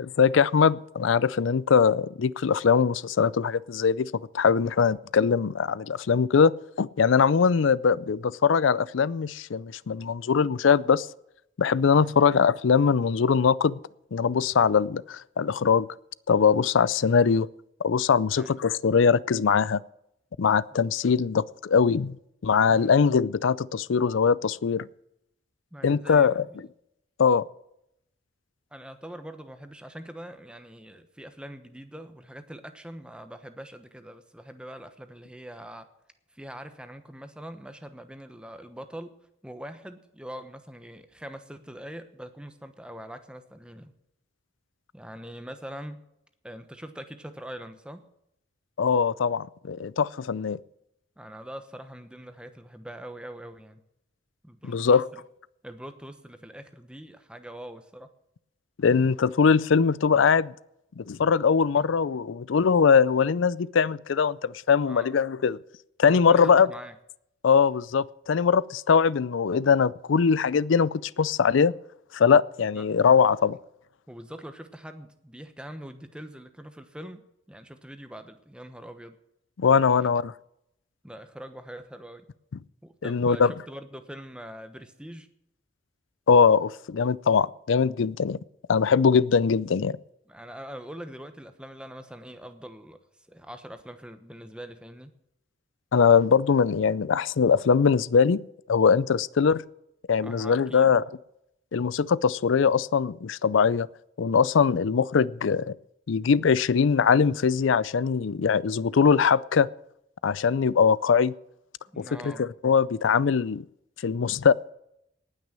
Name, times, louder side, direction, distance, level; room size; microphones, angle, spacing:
voice 1, 0.0-6.5 6.8-11.1 11.6-13.8 14.1-15.9 16.3-17.5 17.8-19.8 20.4-22.2 22.4-24.9 25.8-26.4 27.2-27.4 48.8-50.6 54.6-55.0 58.8-60.5 61.0-65.6 66.0-66.7 67.4-71.7 72.1-73.6 79.6-80.3 83.0-83.5 86.3-88.4 88.7-90.0 95.9-98.4 98.7-99.6 100.1-101.0 101.7-103.9 104.2-105.7 106.1-109.7 110.2-111.3 112.0-113.6 114.0-114.5, left 6 dB, 80° left, 0.4 m, -22 dB
voice 2, 25.7-26.6 28.7-35.9 36.3-39.1 39.4-43.9 44.9-46.1 46.4-48.0 51.2-53.8 54.4-55.2 55.6-58.1 61.7-61.9 64.8-65.2 66.1-66.9 72.7-72.9 74.1-79.2 79.8-80.1 81.0-82.3 82.8-85.3 90.3-93.0 93.3-95.1 100.2-100.9 111.9-112.5, equal, 5° right, 1.0 m, -43 dB
19.0 x 6.3 x 7.5 m
head